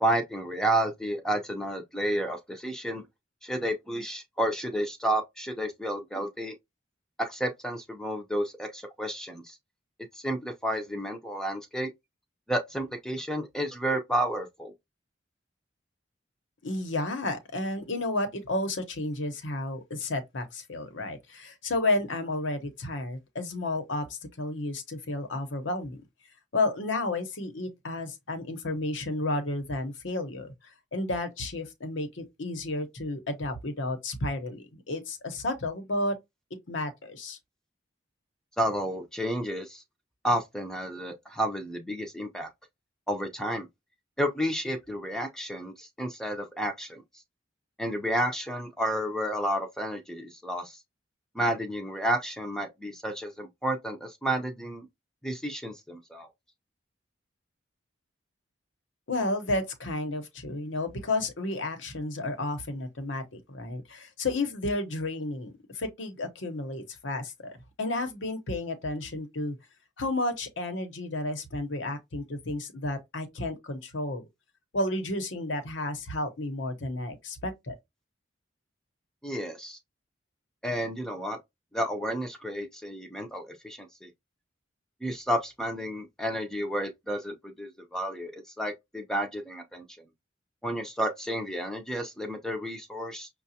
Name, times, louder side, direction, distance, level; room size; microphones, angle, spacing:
voice 1, 0.0-3.0 3.4-6.5 7.2-9.6 10.1-11.9 12.5-14.7 38.6-39.8 40.2-42.5 43.1-43.7 44.2-47.0 47.8-50.8 51.3-54.9 55.2-56.3 79.2-79.8 80.6-81.4 81.7-84.1 85.0-89.9 90.6-93.3, right 1 dB, 5° left, 0.5 m, -31 dB
voice 2, 16.6-26.0 26.5-30.5 30.9-36.2 36.7-37.4 59.1-69.6 70.0-74.2 74.7-77.7, left 2 dB, 90° left, 1.0 m, -32 dB
5.8 x 2.3 x 2.7 m
head